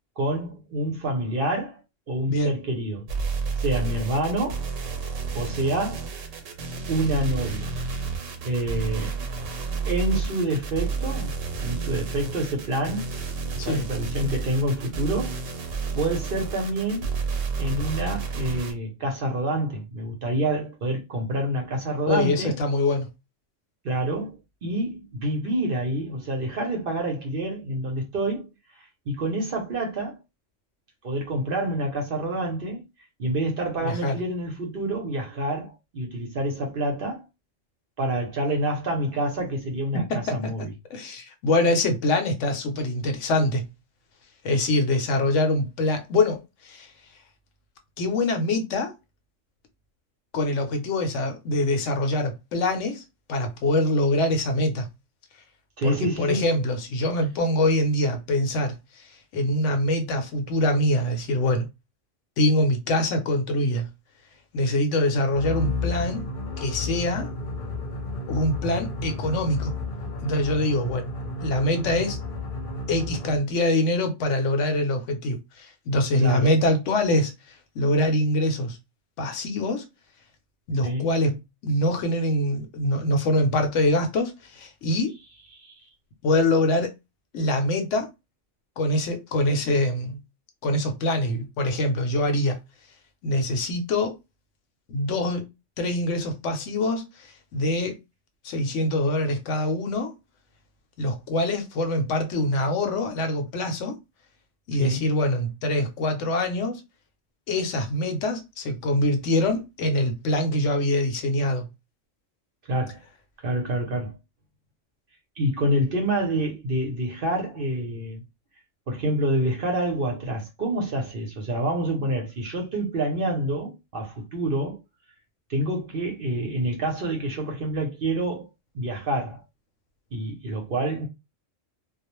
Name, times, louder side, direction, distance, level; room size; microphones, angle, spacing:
voice 1, 0.2-1.8 2.1-3.1 3.6-4.6 5.3-6.1 6.9-7.7 8.4-9.1 9.9-11.3 11.6-13.1 13.5-15.4 16.0-17.1 17.6-22.6 23.8-24.4 24.6-28.5 29.1-30.2 31.0-32.8 33.2-37.2 38.0-40.7 55.8-56.4 76.2-76.6 80.8-81.1 85.6-85.7 104.8-105.0 112.7-113.0 113.4-114.2 115.4-118.2 118.9-124.8 125.5-128.5 128.7-129.4 130.1-131.1, right 1 dB, 55° right, 0.8 m, -27 dB
sound 1, 3.1-18.7, right 5 dB, 85° right, 1.0 m, -31 dB
voice 2, 22.1-23.1 33.8-34.2 39.9-40.5 40.9-43.6 44.4-46.9 48.0-48.9 50.3-53.0 53.3-54.9 55.8-61.7 62.4-63.9 64.5-66.2 66.6-67.3 68.3-69.7 70.2-71.0 71.4-72.2 72.9-77.3 77.8-78.8 79.2-79.9 80.7-85.1 86.2-86.9 87.3-88.1 88.8-90.2 90.6-92.6 93.2-94.2 94.9-95.5 95.8-98.0 98.4-100.1 101.0-103.9 104.7-106.8 107.5-111.7, left 1 dB, 75° left, 0.9 m, -24 dB
sound 2, 65.3-73.6, left 3 dB, 50° left, 0.7 m, -32 dB
2.3 x 2.0 x 3.0 m
omnidirectional pair, 1.3 m